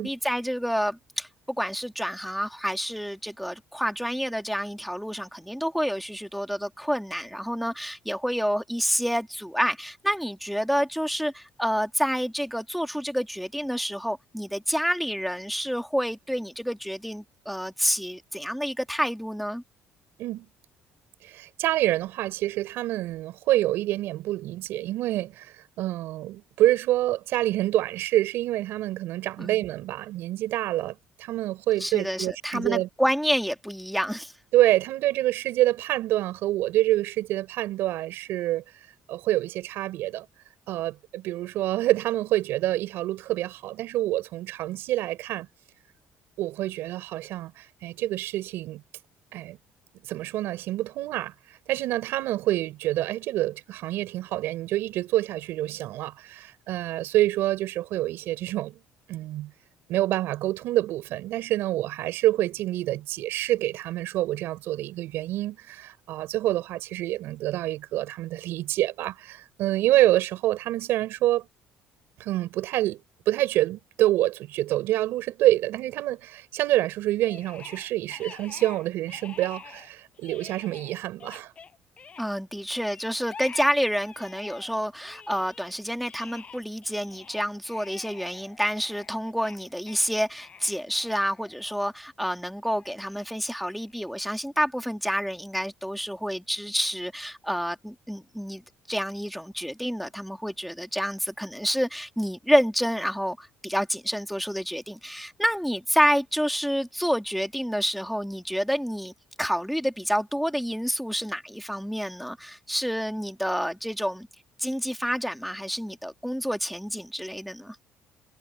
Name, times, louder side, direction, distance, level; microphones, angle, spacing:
voice 1, 0.0-19.6 29.4-29.6 31.8-34.3 82.2-98.6 98.9-109.1 109.4-114.3 114.6-117.8, equal, ahead, 1.8 m, -28 dB
voice 2, 21.2-32.9 34.5-38.6 39.1-40.3 40.7-45.5 46.4-48.8 49.3-49.6 50.0-58.8 59.1-59.5 59.9-71.5 72.2-73.0 73.3-81.5, right 15 dB, 75° right, 5.7 m, -27 dB
sound 1, 77.2-79.9 80.1-82.3 82.8-84.8 85.0-92.0 92.6-94.0, left 6 dB, 35° left, 6.6 m, -47 dB
cardioid pair, 135°, 4 cm